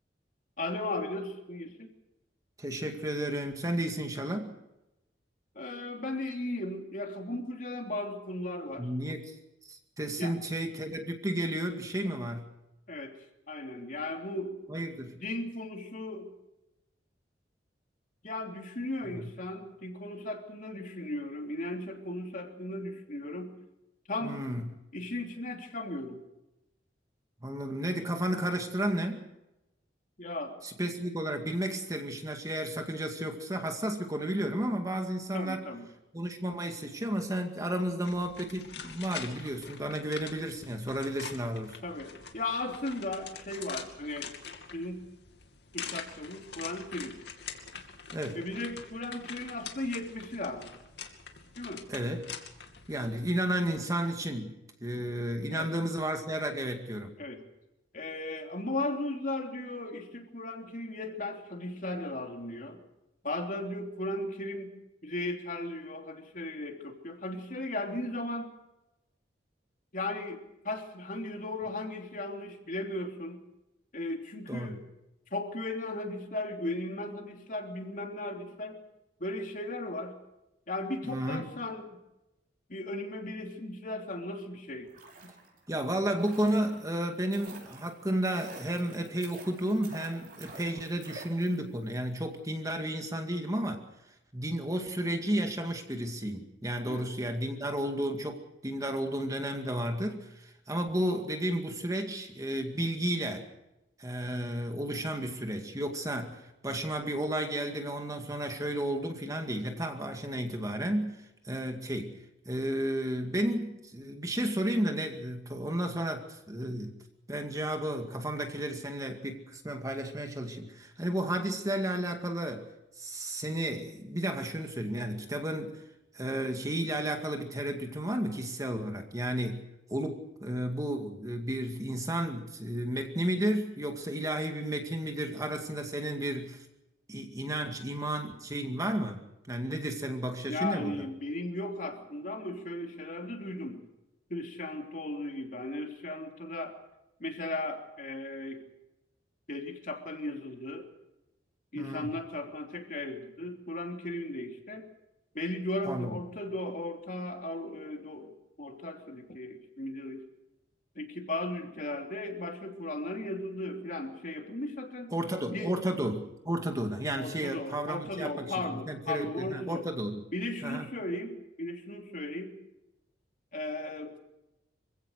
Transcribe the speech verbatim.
Adem abi nasılsın? İyisin? Teşekkür ederim. Sen de iyisin inşallah. Ee, ben de iyiyim. Ya kafamı kurcalayan bazı konular var. Niyet sesin Ya şey tereddütlü geliyor. Bir şey mi var? evet, aynen. Yani bu Hayırdır? din konusu, ya düşünüyor insan. Din konusu hakkında düşünüyorum. İnanç konusu hakkında düşünüyorum. Tam Hmm, işin içinden çıkamıyorum. anladım. Neydi? Kafanı karıştıran ne? Ya Spesifik olarak bilmek isterim işin açığı, eğer sakıncası yoksa. Hassas bir konu biliyorum ama bazı tabii insanlar tabii. konuşmamayı seçiyor, ama sen aramızda muhabbeti malum biliyorsun. Bana güvenebilirsin, yani sorabilirsin daha doğrusu. Tabii. Ya aslında şey var. Hani bizim kutsattığımız Kur'an-ı Kerim. Ve Evet. bize Kur'an-ı Kerim'in aslında yetmesi lazım. Değil mi? Evet. Yani inanan insan için e, Evet. inandığımızı varsayarak evet diyorum. Evet. Ee, ama bazıları diyor işte Kur'an-ı Kerim yetmez, hadisler de lazım diyor. Bazıları diyor Kur'an-ı Kerim bize yeterli diyor, hadislere gerek yok diyor. Hadislere geldiğin zaman yani kas, hangisi doğru, hangisi yanlış bilemiyorsun. Ee, çünkü Doğru. çok güvenilen hadisler, güvenilmez hadisler, bilmem ne hadisler, böyle şeyler var. Yani bir Hı hı. toplarsan, bir önüme bir resim çizersen nasıl bir şey? Ya vallahi bu konu e, benim hakkında hem epey okuduğum hem epeyce de düşündüğüm bir konu. Yani çok dindar bir insan değilim ama din o süreci yaşamış birisiyim. Yani Evet. doğrusu, yani dindar olduğum, çok dindar olduğum dönem de vardır. Ama bu dediğim bu süreç e, bilgiyle e, oluşan bir süreç. Yoksa başıma bir olay geldi ve ondan sonra şöyle oldum filan değil. Ta başına itibaren e, şey e, ben bir şey sorayım da ne, ondan sonra e, ben cevabı, kafamdakileri seninle bir kısmen paylaşmaya çalışayım. Hani bu hadislerle alakalı seni, bir defa şunu söyleyeyim, yani kitabın e, şeyiyle alakalı bir tereddütün var mı kişisel olarak? Yani olup e, bu e, bir insan e, metni midir yoksa ilahi bir metin midir arasında senin bir i- inanç, iman şeyin var mı? Yani nedir senin bakış açın, ne burada? Yani benim yok aslında ama şöyle şeyler de duydum. Hristiyanlıkta olduğu gibi. Hani Hristiyanlıkta da mesela e, belli kitapların yazıldığı, Hı, insanlar tarafından tekrar yazıldığı, Kur'an-ı Kerim'de işte belli coğrafya, anladım. Orta Doğu, Orta, Av- e, Doğu, Orta Asya'daki, işte Middle East'teki bazı ülkelerde başka Kur'anların yazıldığı falan şey yapılmış zaten. Orta Doğu, Bir, Orta Doğu, Orta Doğu'da. Yani Orta şey Doğu, kavramı Orta şey Doğu, yapmak için, pardon, sen pardon, tereddüt, ha, Orta Orta Doğu. Doğu. Bir de şunu Aha. söyleyeyim, bir de şunu söyleyeyim. Ee,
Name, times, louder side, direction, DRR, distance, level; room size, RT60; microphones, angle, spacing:
voice 1, 0.6-1.9 5.5-8.9 10.2-10.3 12.9-13.1 13.5-14.6 15.2-16.3 18.2-23.5 24.1-24.4 24.9-26.2 30.2-30.6 35.3-35.9 41.8-44.3 44.7-45.0 45.7-47.2 48.3-50.7 51.6-51.8 55.5-55.7 57.2-57.4 57.9-62.8 63.2-64.7 65.0-68.5 69.9-70.4 70.6-73.4 73.9-74.8 75.3-78.8 79.2-80.2 80.7-81.9 82.7-84.9 96.9-97.1 140.5-143.9 144.3-146.7 147.2-148.6 149.5-150.9 151.7-154.9 155.3-158.3 158.6-160.2 160.9-165.1 165.5-165.7 167.2-169.9 170.3-172.5 173.5-174.2, left 2 dB, 45° left, 3 dB, 3.2 m, -36 dB
voice 2, 2.6-4.5 8.8-9.4 9.6-12.5 14.7-15.2 19.1-19.3 24.2-24.7 27.4-29.2 30.6-35.6 36.1-41.8 48.1-48.4 51.9-52.2 52.9-57.1 74.5-74.8 81.0-81.5 85.7-93.8 94.3-103.5 104.0-111.2 111.4-112.1 112.5-116.9 117.3-122.7 123.0-125.8 126.1-129.6 129.9-136.7 137.1-139.2 139.5-140.9 151.8-152.1 155.9-156.1 165.1-168.6 168.9-170.2 170.6-170.9, right 1 dB, 20° right, 5 dB, 2.1 m, -32 dB
sound 1, 38.0-53.8, left 6 dB, 65° left, 2.6 m, -45 dB
sound 2, 84.7-91.9 92.2-92.3, right 3 dB, 50° right, 5.8 m, -50 dB
26.5 x 16.5 x 6.6 m, 0.94 s
head